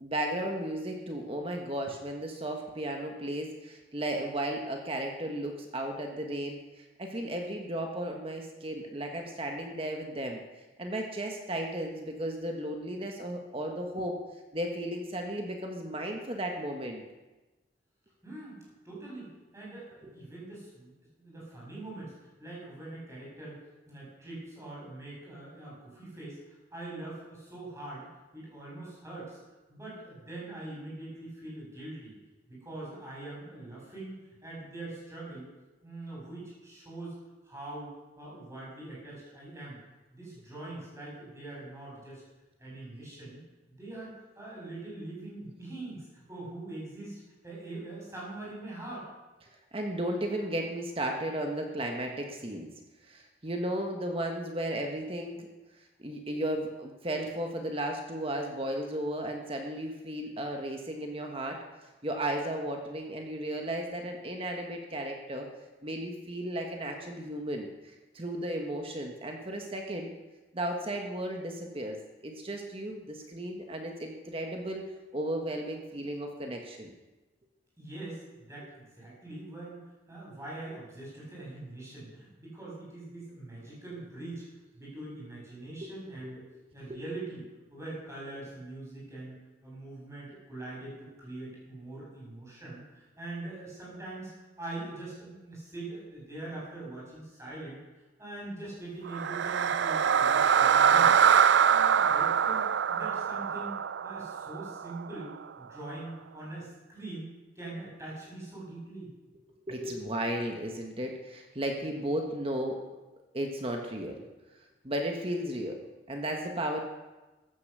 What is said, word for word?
Background music too. Oh my gosh, when the soft piano plays like, while a character looks out at the rain, I feel every drop on my skin like I'm standing there with them. And my chest tightens because the loneliness or, or the hope they're feeling suddenly becomes mine for that moment. Hmm, totally. And uh, even this the funny moments, like when a character uh, trips or make a, a goofy face, I laugh so hard it almost hurts. But then I immediately feel guilty because I am laughing at their struggle, mm, which shows how uh, widely attached I am. These drawings, like they are not just animation, they are uh, little living beings who who exist uh, uh, somewhere in my heart. And don't even get me started on the climatic scenes. You know, the ones where everything y- you've felt for for the last two hours boils over, and suddenly you feel a racing in your heart, your eyes are watering, and you realize that an inanimate character made you feel like an actual human through the emotions. And for a second, the outside world disappears. It's just you, the screen, and its incredible, overwhelming feeling of connection. Yes, that exactly when uh, why I obsessed with animation, because it is this magical bridge between imagination and uh, reality where colors, music, and uh, movement collided to create more emotion. And uh, sometimes I just mm, sit there after watching silent and just letting everything else like wash over me, uh, grateful that something uh, so simple drawing on a screen can touch me so deeply. It's wild, isn't it? Like we both know it's not real, but it feels real. And that's the power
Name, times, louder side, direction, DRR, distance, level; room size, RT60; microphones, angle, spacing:
voice 1, 0.0-10.4 10.8-14.2 14.5-17.0 49.4-52.7 53.0-55.5 56.0-61.6 62.0-65.5 65.8-70.1 70.5-72.0 72.2-74.8 75.1-76.9 86.2-86.3 109.7-112.8 113.3-114.2 114.8-115.8 116.1-116.8, right 1 dB, 30° right, 2 dB, 1.4 m, -34 dB
voice 2, 18.2-20.9 21.2-22.1 22.4-23.6 23.9-28.1 28.3-29.4 29.7-32.2 32.5-35.5 35.8-37.1 37.4-37.9 38.2-39.8 40.1-42.2 42.6-43.4 43.7-49.1 77.8-84.4 84.7-86.4 86.7-87.4 87.7-94.3 94.6-97.8 98.2-101.1 101.7-103.8 104.0-105.3 105.6-107.3 107.5-109.1, right 2 dB, 15° right, -5 dB, 6.3 m, -43 dB
sound 1, 99.1-105.2, right 7 dB, 85° right, 0.4 m, -24 dB
15.0 x 9.6 x 6.8 m, 1.1 s
head